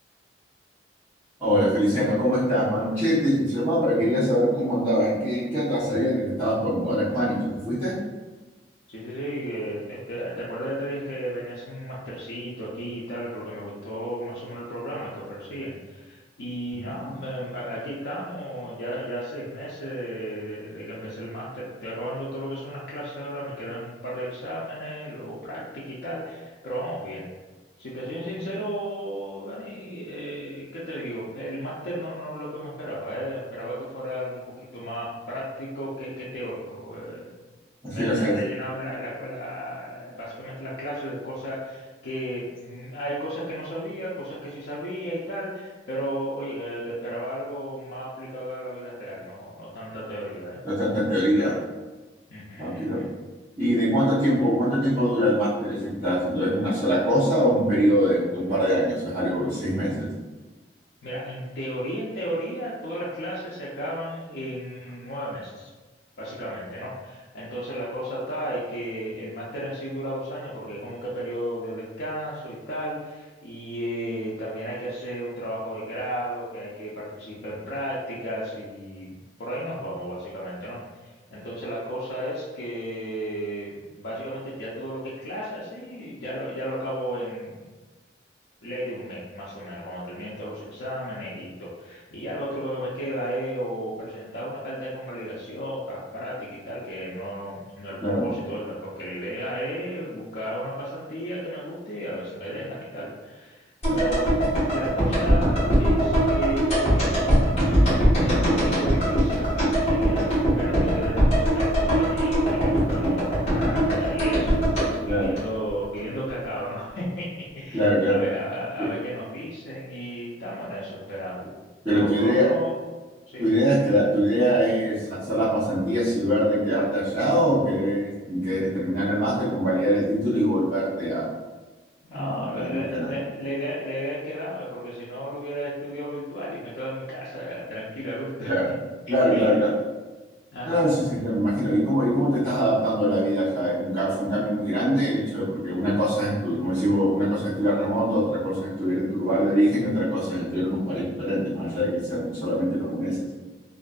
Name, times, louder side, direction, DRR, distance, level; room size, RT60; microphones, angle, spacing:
voice 1, 1.4-7.9 37.8-38.4 50.6-51.5 52.6-53.0 53.6-60.1 98.0-98.3 103.9-104.0 115.1-115.3 117.7-118.2 118.8-118.9 121.8-122.5 123.4-131.3 132.1-133.1 138.5-138.6 139.1-139.7 140.6-153.3, equal, 10° right, -18 dB, 0.9 m, -23 dB
voice 2, 8.9-27.3 27.8-37.3 37.9-50.6 51.4-51.6 52.3-53.1 61.0-65.7 66.2-79.1 79.4-80.8 81.3-87.7 88.6-103.6 103.9-104.3 104.7-107.3 107.6-121.4 121.9-122.8 123.3-123.4 132.0-138.5 139.3-139.6 140.5-140.9, equal, 65° left, -7 dB, 0.5 m, -34 dB
sound 1, 103.8-116.0 116.3-116.4, equal, 35° left, 1.1 m, -22 dB
2.5 x 2.5 x 2.3 m, 1.2 s
head